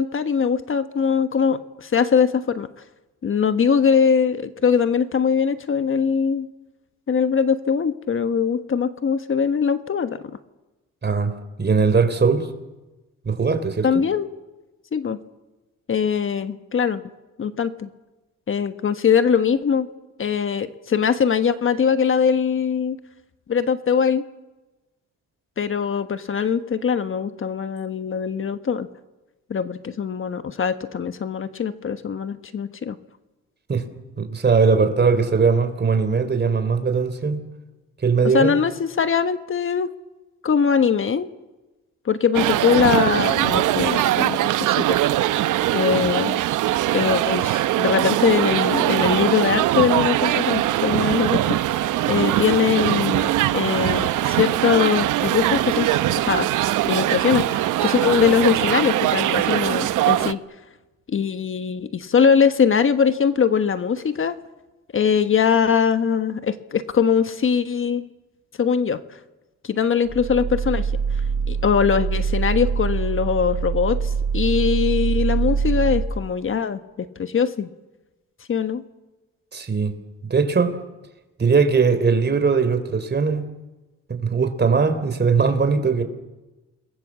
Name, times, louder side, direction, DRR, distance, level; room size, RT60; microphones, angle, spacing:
voice 1, 0.0-2.7 3.2-6.5 7.1-10.2 13.8-14.3 14.9-15.2 15.9-17.0 17.4-17.9 18.5-19.9 20.2-23.0 23.5-24.2 25.6-28.9 29.5-33.0 38.2-39.9 40.4-41.3 42.0-45.4 45.7-46.4 46.9-56.5 56.9-60.4 61.1-64.4 64.9-68.1 68.6-69.0 69.6-70.9 71.5-77.7 78.5-78.8, left 6 dB, 45° left, 10 dB, 1.3 m, -21 dB
voice 2, 11.0-11.3 11.6-12.5 13.3-13.9 33.7-33.8 34.2-37.4 38.0-38.5 79.5-80.0 80.3-80.7 81.4-83.4 84.1-86.0, right 5 dB, 35° right, 9 dB, 3.6 m, -19 dB
sound 1, 42.3-60.3, right 14 dB, 80° right, 0.9 m, -21 dB
sound 2, 70.1-76.0, right 6 dB, 55° right, 3.0 m, -24 dB
28.5 x 21.5 x 7.4 m, 1.1 s
cardioid pair, 90°, 30 cm